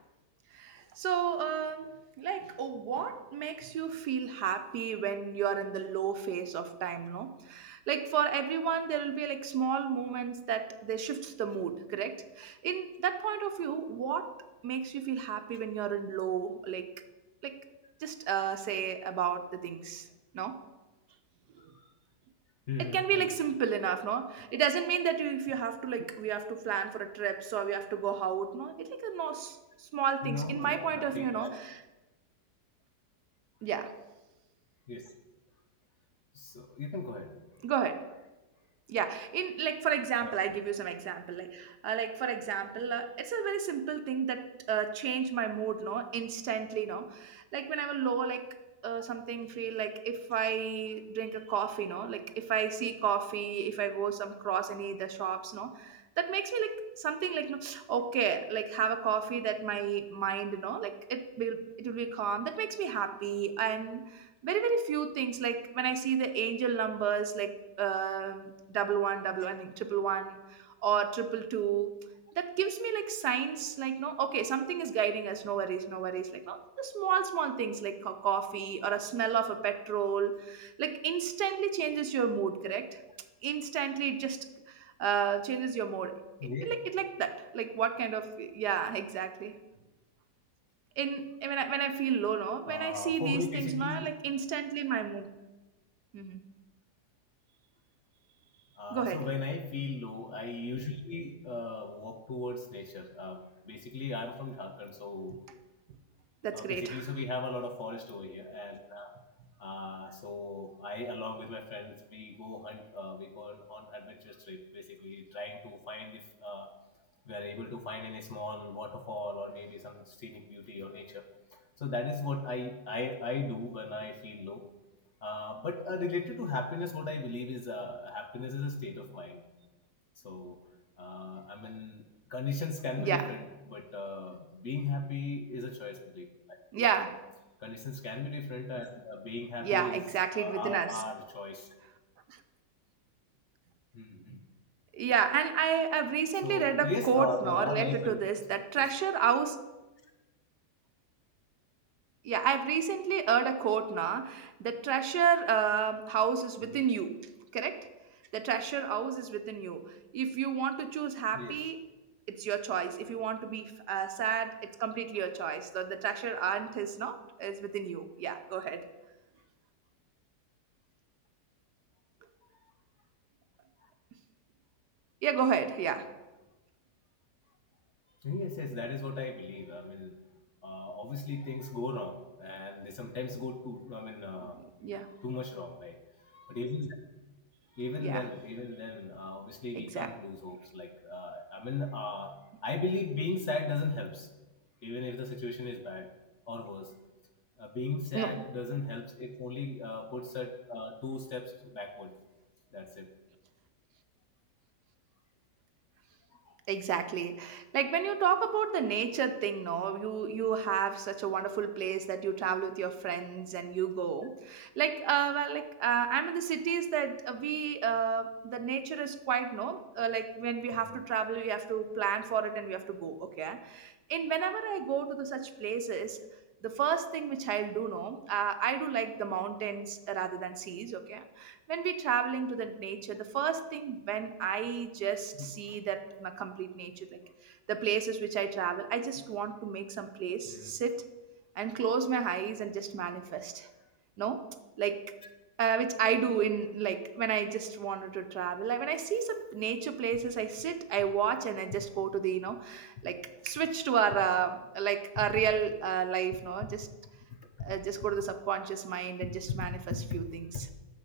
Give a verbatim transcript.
So, um, like, oh, what makes you feel happy when you're in the low phase of time? No, like for everyone, there will be like small moments that they shift the mood. Correct? In that point of view, what makes you feel happy when you're in low? Like, like just uh, say about the things. No, it can be like simple enough. No, it doesn't mean that you, if you have to like we have to plan for a trip, so we have to go out. No, it's like a no s- small things. In my point of view, you know, yeah. Yes. So you can go ahead. Go ahead. Yeah, in like for example, I give you some example. Like, uh, like for example, uh, it's a very simple thing that uh, changed my mood. No, instantly. No, like when I'm low, like uh, something feel like if I drink a coffee. No, like if I see coffee, if I go some cross any the shops. No, that makes me like something like no, okay, like have a coffee that my mind. You know, like it will it will be calm. That makes me happy and very very few things like when I see the angel numbers like um double one double one triple one or triple two, that gives me like signs like no, okay, something is guiding us, no worries, no worries, like no, the small small things like co- coffee or a smell of a petrol like instantly changes your mood. Correct? Instantly it just uh, changes your mood. It, it like it like that, like what kind of, yeah, exactly. In when I, when I feel low, no, when I Uh, see for me, these things, no, I, like basically, instantly my mood. Hmm. Go Uh, so when ahead. I feel low, I usually uh, walk towards nature. Uh, basically, I'm from Jharkhand, so That's uh, great. basically, so we have a lot of forest over here, and uh, uh, so I, along with my friends, we go hunt. Uh, we go on, on adventure trip, basically trying to find if uh, we are able to find any small waterfall or maybe some scenic beauty or nature. So that is what I I, I do when I feel low. Uh, but uh, related to happiness, what I believe is uh, happiness is a state of mind. So, uh, I mean, conditions can be Yeah. different, but uh, being happy is a choice only. I believe. So, Yeah. conditions can be different, and uh, being happy Yeah, is uh, exactly within our, us. our choice. Mhm. Yeah, and I have recently read So, a yes, uh, quote there no are many related to this friends. that Yes. treasure house. Yeah, I've recently heard a quote now. The treasure uh, house is within Mhm. you. Correct? The treasure house is within you. If you want to choose Yes. happy, it's your choice. If you want to be uh, sad, it's completely your choice. So the treasure aunt is not is within you. Yeah, go ahead. Yeah, go ahead. Yeah. Yes, yes, that is what I believe. I mean, uh, obviously things go wrong, and they sometimes go too. I mean, uh, Yeah. too much wrong, right? But even even Yeah. then, even then, uh, obviously we can't Exact. lose hopes. Like, uh, I mean, uh, I believe being sad doesn't help, even if the situation is bad or worse. Uh, being sad No. doesn't help. It only uh, puts us uh, two steps backward. That's it. Exactly. Like when you talk about the nature thing, no, you you have such a wonderful place that you travel with your friends and you go. Like uh well, like uh, I'm in the cities that uh, we uh the nature is quite no uh, like when we have to travel we have to plan for it and we have to go. Okay. And whenever I go to the such places, the first thing which I'll do no, uh, I do like the mountains rather than seas. Okay, when we traveling to the nature, the first thing when I just see that na- complete nature, like the places which I travel, I just want to make some place, sit and close my eyes and just manifest, no, like uh, which I do in like when I just wanted to travel, like when I see some nature places, I sit, I watch and I just go to the, you know, like switch to our uh, like a real uh, life, no, just uh, just go to the subconscious mind and just manifest few things.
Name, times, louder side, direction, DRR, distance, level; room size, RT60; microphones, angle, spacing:
voice 1, 0.5-14.3 14.6-16.9 17.4-17.6 18.0-20.1 20.3-20.6 22.8-31.8 33.6-33.9 37.6-38.1 38.9-48.5 48.8-71.9 72.4-83.0 83.4-86.2 86.6-89.6 91.0-95.3 96.1-96.4 98.9-99.3 106.4-107.0 133.0-133.3 136.7-137.2 139.6-140.9 142.3-142.4 144.9-149.6 152.2-157.2 157.5-157.9 158.3-161.8 162.3-168.8 175.2-176.1 184.4-184.5 184.8-185.1 188.0-188.2 189.7-190.1 198.1-198.3 206.7-226.2 226.6-241.1 241.6-243.7 244.2-244.4 244.8-245.1 245.6-256.9 257.6-260.5, right 8 dB, 75° right, 10 dB, 1.3 m, -32 dB
voice 2, 21.6-21.9 22.7-23.3 30.2-31.5 34.9-35.1 36.3-37.4 40.2-40.4 86.4-86.7 92.7-94.1 98.8-105.4 106.5-109.1 109.6-116.7 117.3-121.3 121.5-124.6 125.2-129.4 130.2-130.6 131.0-132.0 132.3-136.8 137.6-140.0 140.3-141.7 143.9-144.4 146.4-148.2 148.8-148.9 161.3-161.6 173.8-173.9 178.2-180.2 180.6-184.6 185.0-186.0 186.2-186.9 187.7-192.3 192.6-194.3 194.8-196.1 196.5-196.9 197.6-202.1 202.7-203.1 206.3-206.6 220.7-220.8 235.4-235.8 237.2-237.3 240.5-240.8 242.8-242.9 255.2-255.3 257.3-257.4 259.2-260.2 260.5-260.7, left 3 dB, 55° left, 6 dB, 0.9 m, -38 dB
10.5 x 7.2 x 6.7 m, 1.1 s
omnidirectional pair, 1.8 m